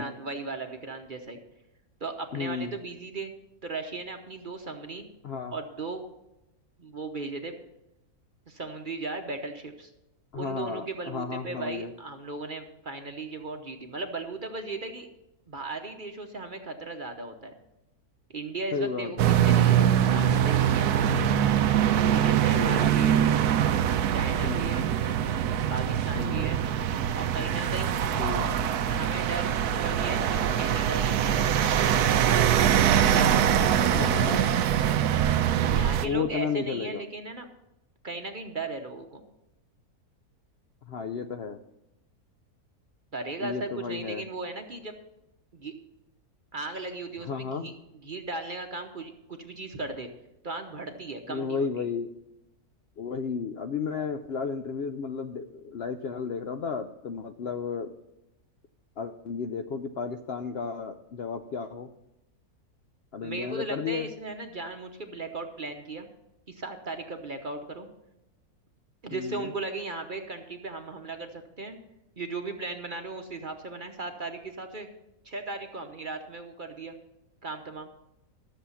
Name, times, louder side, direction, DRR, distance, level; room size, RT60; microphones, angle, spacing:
voice 1, 0.0-1.4 2.0-3.3 3.6-5.1 5.5-6.0 6.8-7.6 8.5-9.9 10.3-15.1 15.5-17.5 18.3-20.9 22.1-23.2 24.1-24.9 25.7-26.6 27.1-27.9 28.9-32.6 33.0-34.5 35.7-37.5 38.0-39.2 43.1-44.9 45.5-45.7 46.5-50.1 50.4-51.9 63.2-66.1 66.5-67.9 69.0-71.8 72.2-74.9 75.2-76.9 77.4-77.9, right 3 dB, 40° right, 5 dB, 0.9 m, -37 dB
voice 2, 2.3-2.7 5.2-5.5 10.3-11.9 18.7-19.1 22.5-22.9 24.4-24.7 26.1-26.5 28.2-28.5 33.9-34.4 36.0-37.0 40.9-41.6 43.4-44.3 47.2-47.7 51.3-52.1 53.0-57.9 59.0-61.9 63.1-64.1 69.1-69.5, left 5 dB, 65° left, 7 dB, 0.6 m, -33 dB
sound 1, 19.2-36.1, right 9 dB, 85° right, 1.2 m, -23 dB
13.5 x 7.2 x 5.7 m, 0.90 s
omnidirectional pair, 1.6 m